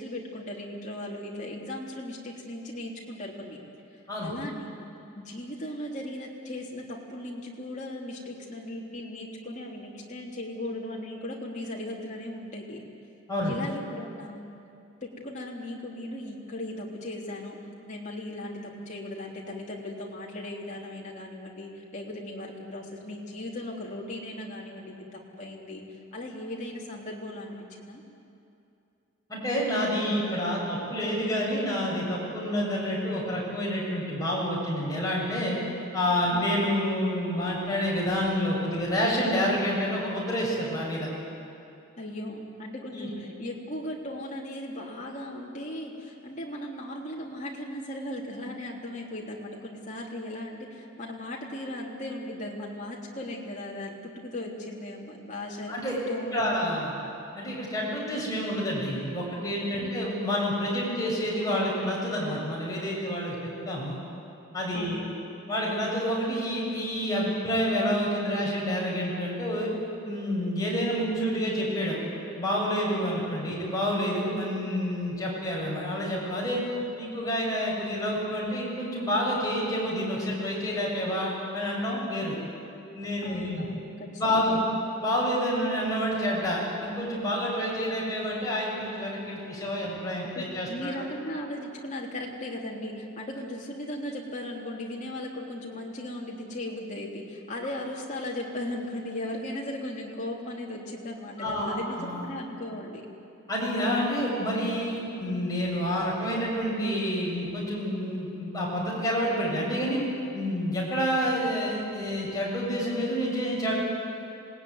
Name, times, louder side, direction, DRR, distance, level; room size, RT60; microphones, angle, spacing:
voice 1, 0.0-3.6 4.2-4.7 5.1-12.8 13.4-14.4 15.0-17.6 17.9-25.8 26.1-28.0 36.3-36.5 42.0-55.8 56.1-56.6 59.7-60.1 64.7-65.1 73.2-73.6 83.2-83.9 84.3-84.5 89.8-89.9 90.2-103.1, left 1 dB, 35° left, -2 dB, 3.6 m, -37 dB
voice 2, 29.3-35.6 35.9-41.1 42.9-43.1 55.7-56.0 56.3-56.9 57.3-64.0 64.5-65.0 65.5-69.7 70.0-72.0 72.4-76.6 77.0-82.4 82.9-83.7 84.2-84.6 85.0-91.1 101.4-102.3 103.5-110.0 110.3-113.7, equal, 15° left, -5 dB, 7.4 m, -28 dB
26.5 x 19.5 x 9.6 m, 2.7 s
head